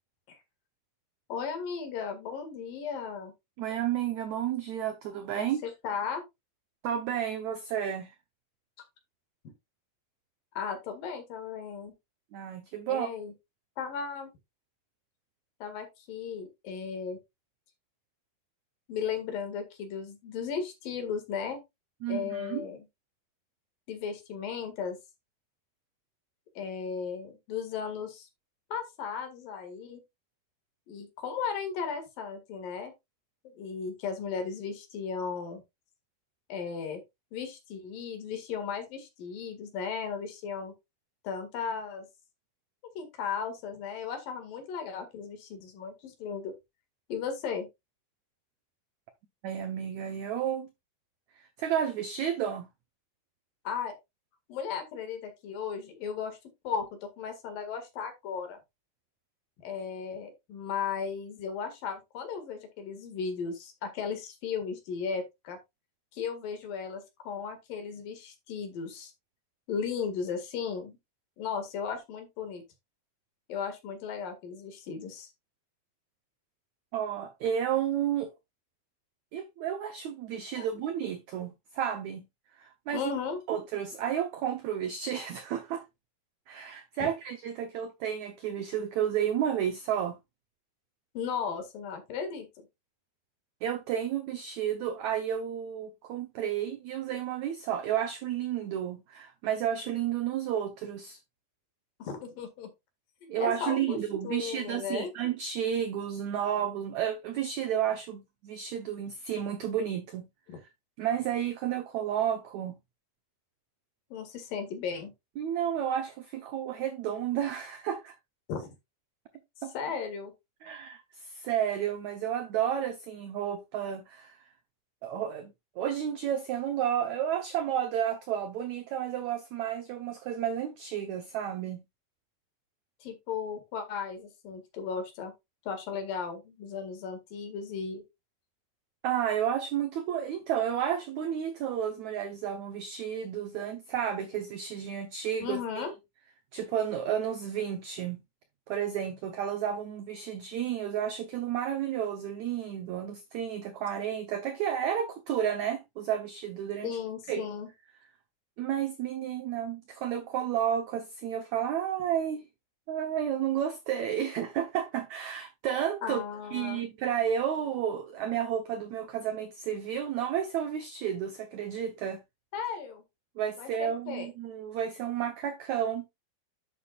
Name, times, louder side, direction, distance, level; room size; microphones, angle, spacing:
voice 1, 1.3-3.3 5.3-6.2 10.6-11.9 12.9-13.3 13.8-14.3 15.6-17.2 18.9-21.6 22.1-22.9 23.9-25.0 26.6-28.3 28.7-30.0 30.9-32.9 33.6-35.6 36.5-37.0 37.3-40.7 41.2-42.1 43.0-46.5 47.1-47.7 53.7-54.0 54.5-56.4 56.6-58.6 59.6-65.6 66.1-69.1 69.7-71.0 71.4-72.6 73.5-75.3 80.6-80.7 82.9-83.4 87.0-87.1 91.2-92.5 102.0-102.7 103.2-105.1 110.5-110.6 114.1-115.1 118.5-118.8 119.7-120.3 133.0-135.3 135.7-138.0 145.4-145.9 156.8-157.7 166.0-166.8 172.5-173.0 173.6-174.3, left 6 dB, 65° left, 3.5 m, -36 dB
voice 2, 3.6-5.6 6.8-8.1 12.3-13.1 22.0-22.7 49.4-50.7 51.4-52.7 76.9-78.3 79.3-82.2 82.5-83.0 83.5-85.8 86.5-90.2 93.6-101.2 103.3-110.2 111.0-112.8 115.4-118.2 119.6-119.7 120.6-124.4 125.0-131.8 139.0-145.9 146.5-148.2 148.7-157.0 157.3-157.4 158.6-162.4 162.9-166.2 166.5-172.2 173.4-176.0, right 9 dB, 85° right, 1.6 m, -31 dB
11.0 x 7.2 x 2.4 m
omnidirectional pair, 4.5 m